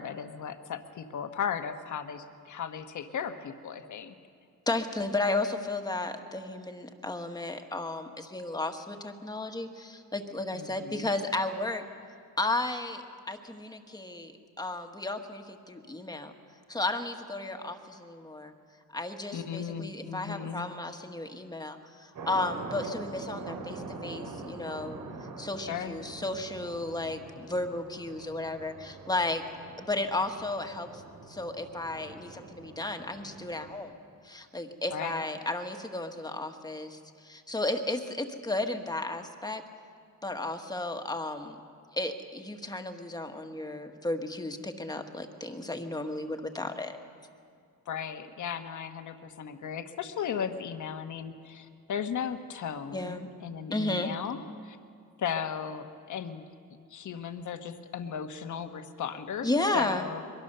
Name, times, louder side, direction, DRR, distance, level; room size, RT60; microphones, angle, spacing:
voice 1, 0.0-4.1 10.5-11.1 19.3-20.7 25.7-25.9 34.9-35.2 47.9-54.8 55.2-56.4 56.9-60.2, left 7 dB, 60° left, 7 dB, 1.3 m, -36 dB
voice 2, 4.7-11.8 12.4-14.3 14.6-16.3 16.7-18.5 18.9-25.0 25.4-29.4 29.8-31.0 31.3-33.9 34.2-39.6 40.2-41.6 41.9-47.0 52.9-53.2 53.7-54.1 59.4-60.1, left 2 dB, 10° left, 5 dB, 1.5 m, -33 dB
sound 1, 22.1-33.8, right 3 dB, 75° right, 4.1 m, -44 dB
23.0 x 22.5 x 6.7 m, 2.3 s
cardioid pair, 135°, 34 cm